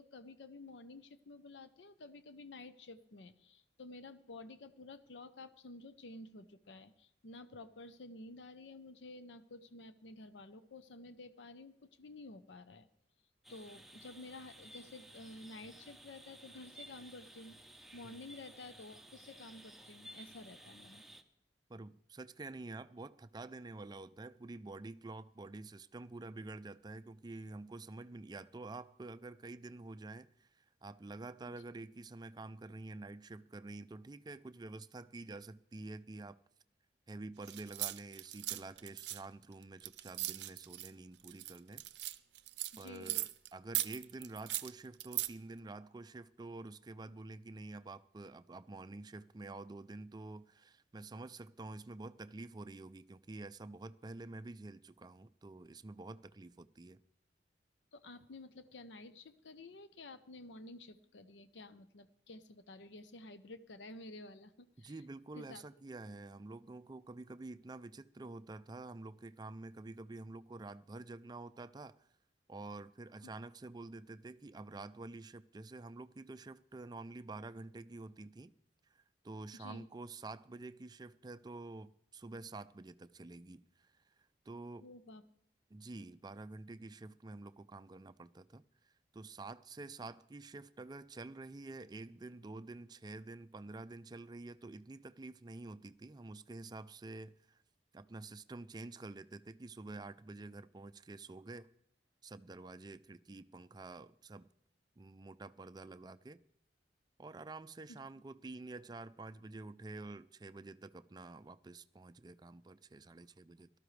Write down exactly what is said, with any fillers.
कभी कभी morning shift में बुलाते हैं और कभी कभी नाइट शिफ्ट में। तो मेरा बॉडी का पूरा क्लॉक आप समझो चेंज हो चुका है। ना प्रॉपर से नींद आ रही है मुझे, ना कुछ मैं अपने घर वालों को समय दे पा रही हूँ, कुछ भी नहीं हो पा रहा है। तो जब मेरा जैसे नाइट शिफ्ट रहता है तो घर से काम करती हूँ, मॉर्निंग रहता है तो ऑफिस से काम करती हूँ, ऐसा रहता है मेरा। पर सच कह नहीं है आप, बहुत थका देने वाला होता है। पूरी बॉडी क्लॉक, बॉडी सिस्टम पूरा बिगड़ जाता है, क्योंकि हमको समझ में नहीं- या तो आप अगर कई दिन हो जाएं, आप लगातार अगर एक ही समय काम कर रही हैं, नाइट शिफ्ट कर रही हैं, तो ठीक है, कुछ व्यवस्था की जा सकती है कि आप हैवी पर्दे लगा लें, एसी चला के शांत रूम में चुपचाप दिन में सो लें, नींद पूरी कर लें। जी। पर अगर एक दिन रात को शिफ्ट हो, तीन दिन रात को शिफ्ट हो, और उसके बाद बोले कि नहीं अब आप अब आप मॉर्निंग शिफ्ट में आओ दो दिन, तो मैं समझ सकता हूँ इसमें बहुत तकलीफ हो रही होगी, क्योंकि ऐसा बहुत पहले मैं भी झेल चुका हूँ, तो इसमें बहुत तकलीफ होती है। तो आपने मतलब क्या नाइट शिफ्ट करी है कि आपने मॉर्निंग शिफ्ट करी है, क्या मतलब कैसे बता रहे हो, जैसे हाइब्रिड करा है मेरे वाला जी बिल्कुल, ऐसा हिसाब। किया है हम लोगों को। कभी कभी इतना विचित्र होता था हम लोग के काम में, कभी कभी हम लोग को रात भर जगना होता था, और फिर अचानक से बोल देते थे कि अब रात वाली शिफ्ट, जैसे हम लोग की तो शिफ्ट नॉर्मली बारह घंटे की होती थी, तो जी। शाम को सात बजे की शिफ्ट है तो सुबह सात बजे तक चलेगी। तो ओ बाप। जी, बारह घंटे की शिफ्ट में हम लोग को काम करना पड़ता था। तो सात से सात की शिफ्ट अगर चल रही है, एक दिन, दो दिन, छः दिन, पंद्रह दिन चल रही है, तो इतनी तकलीफ नहीं होती थी। हम उसके हिसाब से अपना सिस्टम चेंज कर लेते थे कि सुबह आठ बजे घर पहुंच के सो गए, सब दरवाजे खिड़की पंखा सब मोटा पर्दा लगा के, और आराम से शाम को तीन या चार पाँच बजे उठे और छः बजे तक अपना वापस पहुंच गए काम पर, छः साढ़े छः बजे तक।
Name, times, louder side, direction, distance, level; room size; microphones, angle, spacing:
voice 1, 0.0-12.9 13.5-21.0 42.7-43.2 57.9-64.9 65.4-65.6 79.5-79.9 84.8-85.2 107.9-108.0, left 2 dB, 90° left, 0.7 m, -52 dB
sound 1, 13.4-21.2, right 1 dB, ahead, 0.8 m, -56 dB
voice 2, 21.7-36.4 37.1-41.8 42.8-57.0 64.8-72.0 72.5-78.5 78.9-83.9 84.5-84.9 85.7-88.6 89.1-97.6 97.9-101.7 102.2-104.5 105.0-106.4 107.2-113.7, right 2 dB, 25° right, 0.4 m, -48 dB
sound 2, 37.5-40.9 41.2-43.5 43.7-45.3, right 15 dB, 70° right, 0.6 m, -39 dB
18.0 x 13.0 x 3.2 m
head